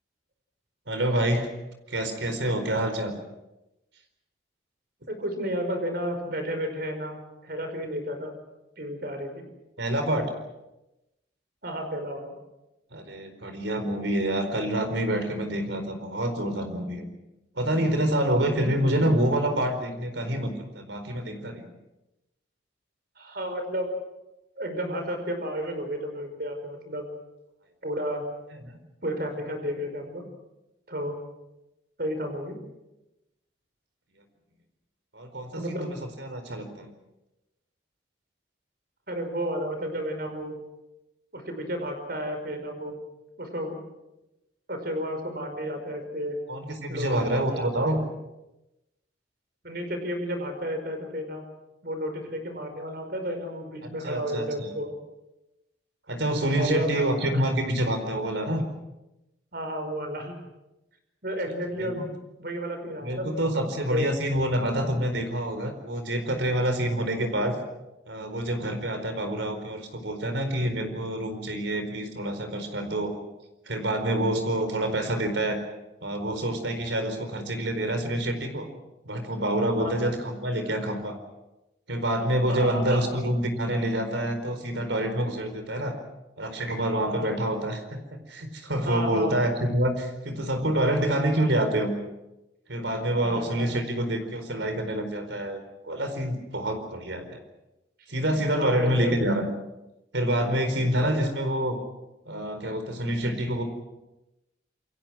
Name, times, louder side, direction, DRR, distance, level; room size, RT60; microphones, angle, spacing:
voice 1, 0.9-1.5 1.9-3.1 9.8-10.3 12.9-17.1 17.6-21.6 35.1-36.9 46.5-48.0 53.8-54.7 56.1-58.6 61.7-62.0 63.0-67.5 68.1-73.1 73.7-75.6 76.0-78.7 79.0-81.2 81.9-85.9 86.4-91.9 92.7-97.4 98.1-99.4 100.1-101.8 102.3-103.6, right 1 dB, 85° right, 7 dB, 4.6 m, -27 dB
voice 2, 5.1-8.3 8.8-9.5 11.6-12.4 23.2-23.9 24.6-27.1 27.8-28.3 29.0-30.3 30.9-31.1 32.0-32.6 35.5-35.9 39.1-40.6 41.3-42.9 43.4-43.8 44.7-46.4 46.9-47.9 49.6-51.4 51.8-55.0 56.5-56.9 57.2-57.4 59.5-60.4 61.2-64.1 79.7-80.0 82.5-83.0 87.0-87.3 88.8-89.3 93.2-93.7 98.5-99.1 101.0-101.1, equal, 55° right, 6 dB, 5.3 m, -32 dB
28.5 x 23.0 x 6.3 m, 0.95 s
head